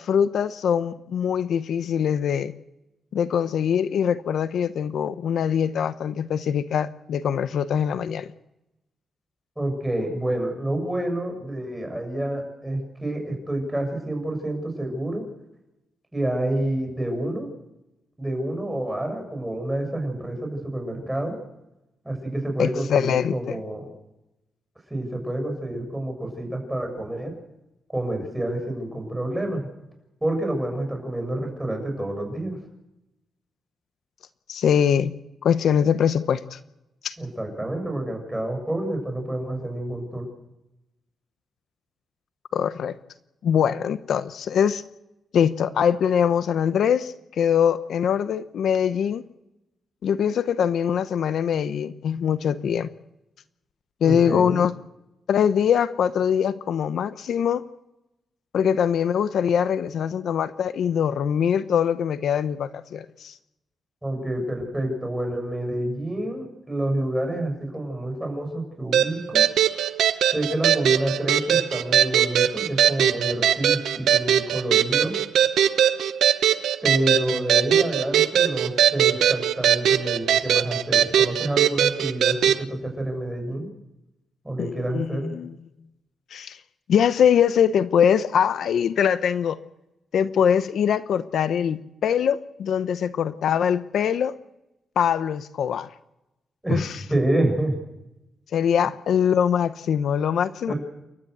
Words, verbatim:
frutas son muy difíciles de, de conseguir y recuerda que yo tengo una dieta bastante específica de comer frutas en la mañana. Ok, bueno, lo bueno de allá es que estoy casi cien por ciento seguro que hay de uno, de uno o Ara, como una de esas empresas de supermercado, así que se puede conseguir Excelente. como, sí, se puede conseguir como cositas para comer comerciales sin ningún problema, porque no podemos estar comiendo en restaurante todos los días. Sí, cuestiones de presupuesto. Exactamente, porque nos quedamos pobres y después no podemos hacer ningún tour. Correcto. Bueno, entonces, listo. Ahí planeamos San Andrés, quedó en orden. Medellín, yo pienso que también una semana en Medellín es mucho tiempo. Yo digo Ok, unos tres días, cuatro días como máximo, porque también me gustaría regresar a Santa Marta y dormir todo lo que me queda de mis vacaciones. ok, perfecto. Bueno, en Medellín, los lugares así como muy famosos que ubico, sé que la Comuna trece está muy bonito, que es como muy artístico y muy colorido, pero de ahí en adelante no sé exactamente en Medellín qué vas a hacer. ¿Conoces alguna actividad que te toque hacer en Medellín o que quieras hacer? Mm, Ya sé, ya sé, te puedes, ay, te la tengo. Te puedes ir a cortar el pelo donde se cortaba el pelo Pablo Escobar. Uf, ¿Qué? sería lo máximo, lo máximo.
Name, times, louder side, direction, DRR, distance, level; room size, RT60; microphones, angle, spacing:
voice 1, 0.0-2.5 3.1-8.3 22.6-23.6 34.5-35.1 35.4-36.6 37.0-37.1 42.5-43.0 43.4-44.8 45.3-49.2 50.0-52.9 54.0-54.7 55.3-57.6 58.5-63.3 84.6-85.5 86.3-86.6 86.9-89.6 90.1-94.3 95.0-95.9 96.7-97.0 98.5-100.7, left 8 dB, 75° left, 12 dB, 0.8 m, -23 dB
voice 2, 9.6-15.2 16.1-17.5 18.2-21.4 22.0-23.9 24.9-27.3 27.9-29.6 30.2-32.6 37.2-40.3 54.0-54.6 64.0-69.4 70.3-75.2 76.8-83.7 84.4-85.3 96.6-96.8 97.1-97.7 100.7-100.8, right 1 dB, 5° right, 3 dB, 6.9 m, -28 dB
sound 1, 68.9-82.6, right 9 dB, 85° right, 0.9 m, -20 dB
29.0 x 13.0 x 8.1 m, 0.92 s
cardioid pair, 120°, 0 cm